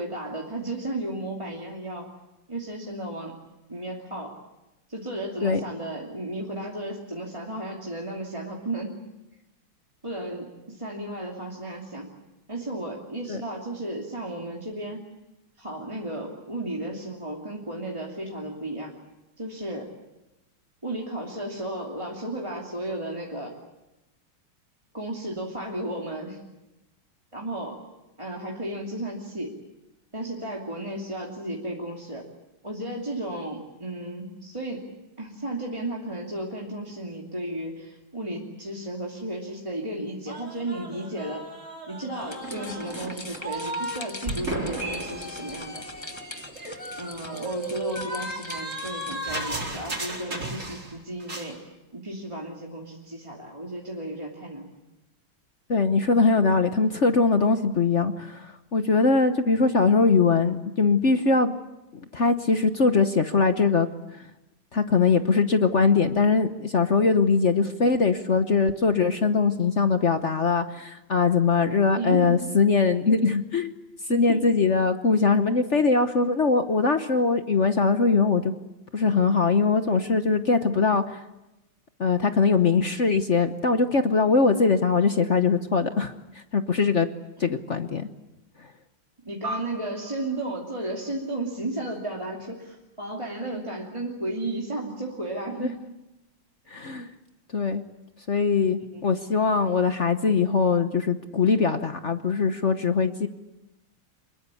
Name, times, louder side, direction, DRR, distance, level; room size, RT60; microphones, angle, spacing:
voice 1, 0.0-2.2 2.5-3.4 3.7-4.4 4.9-9.0 10.0-12.1 12.5-15.0 15.6-18.9 19.4-19.9 20.8-23.5 24.9-26.4 27.3-27.8 28.2-29.6 30.1-32.3 32.6-34.8 35.2-41.5 41.9-45.8 47.0-54.7 71.9-72.5 74.0-74.5 89.2-95.8 98.9-99.0, right 1 dB, 15° right, -2 dB, 2.8 m, -34 dB
sound 1, 40.3-44.0 44.2-50.9 51.2-51.5, right 1 dB, 35° right, 4.8 m, -35 dB
sound 2, 42.2-49.4, left 2 dB, 15° left, 1.2 m, -42 dB
voice 2, 55.7-61.5 61.9-63.9 64.7-73.7 74.1-78.5 78.9-81.2 82.0-86.1 86.5-87.1 87.4-88.1 95.6-95.7 96.7-97.1 97.5-97.8 98.3-103.3, left 4 dB, 45° left, 8 dB, 1.0 m, -22 dB
sound 3, 89.4-92.2, right 1 dB, 90° right, 2.4 m, -40 dB
26.5 x 21.5 x 8.4 m, 0.97 s
omnidirectional pair, 2.4 m